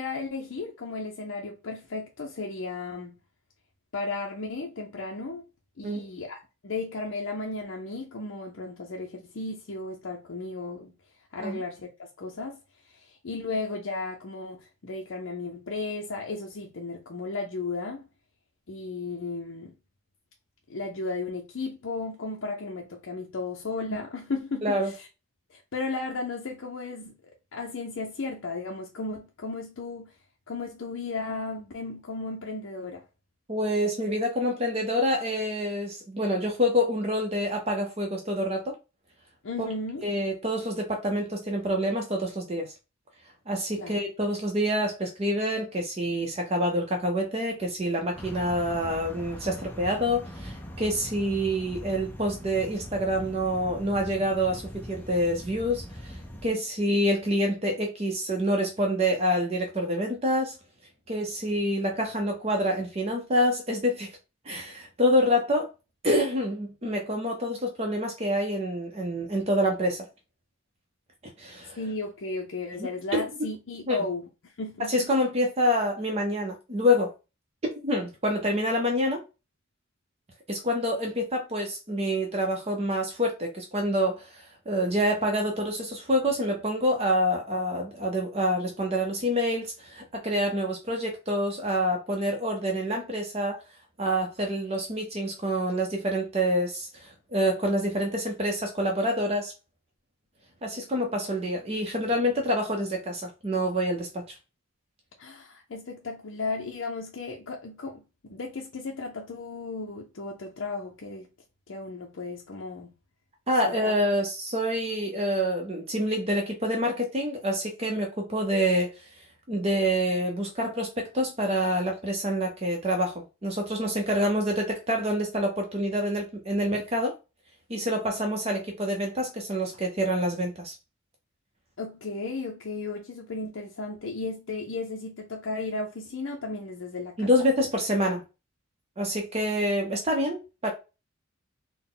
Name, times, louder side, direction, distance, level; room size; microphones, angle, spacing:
voice 1, 0.0-3.2 3.9-5.4 5.8-10.9 11.3-18.1 18.7-19.7 20.7-25.1 25.5-27.2 27.5-30.1 30.5-33.0 39.4-40.1 43.8-44.0 71.8-75.1 105.2-108.0 108.3-111.3 111.7-112.9 113.6-113.8 131.8-137.3, left 3 dB, 65° left, 0.6 m, -35 dB
voice 2, 24.6-24.9 33.5-38.8 39.6-39.7 40.0-42.7 43.5-54.6 54.9-60.6 61.1-64.1 64.4-65.7 66.0-70.1 71.4-71.8 72.8-73.2 73.9-74.0 74.8-77.1 77.8-79.2 80.5-93.6 94.0-99.5 100.6-104.3 113.5-119.1 119.5-127.1 127.7-130.7 137.2-138.2 139.0-140.7, equal, 30° right, 0.6 m, -27 dB
sound 1, 48.1-56.5, equal, 10° left, 0.4 m, -41 dB
3.8 x 2.1 x 3.8 m
head